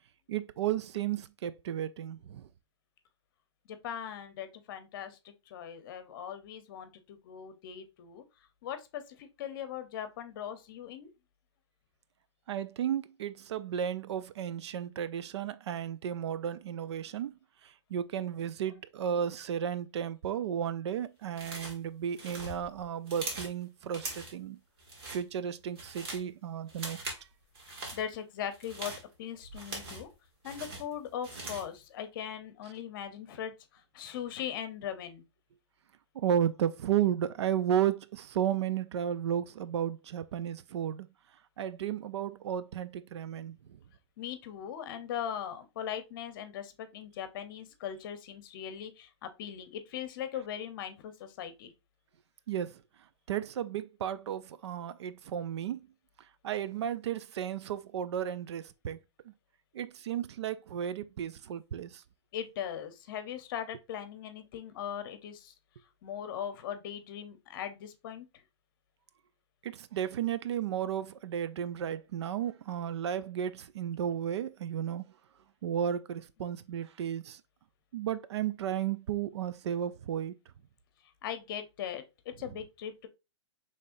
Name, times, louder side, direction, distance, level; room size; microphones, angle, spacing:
voice 1, 0.3-2.5 12.5-24.6 25.1-27.3 36.1-41.1 41.6-43.8 52.5-52.8 53.3-55.9 56.4-59.0 59.2-59.3 59.7-62.0 69.6-75.1 75.6-77.4 77.9-80.3, right 9 dB, 70° right, 0.4 m, -33 dB
voice 2, 3.7-8.2 8.6-11.1 27.9-28.9 29.2-30.1 30.4-35.2 44.2-51.7 62.3-65.5 66.0-68.4 81.0-83.1, left 9 dB, 45° left, 0.8 m, -40 dB
sound 1, 21.3-21.8 22.1-23.6 23.9-24.4 24.8-25.2 25.6-26.3 26.7-27.2 27.5-28.0 28.5-30.1 30.4-31.7, right 2 dB, 55° right, 2.2 m, -41 dB
5.3 x 3.2 x 2.6 m
hypercardioid pair, 150°, 15 cm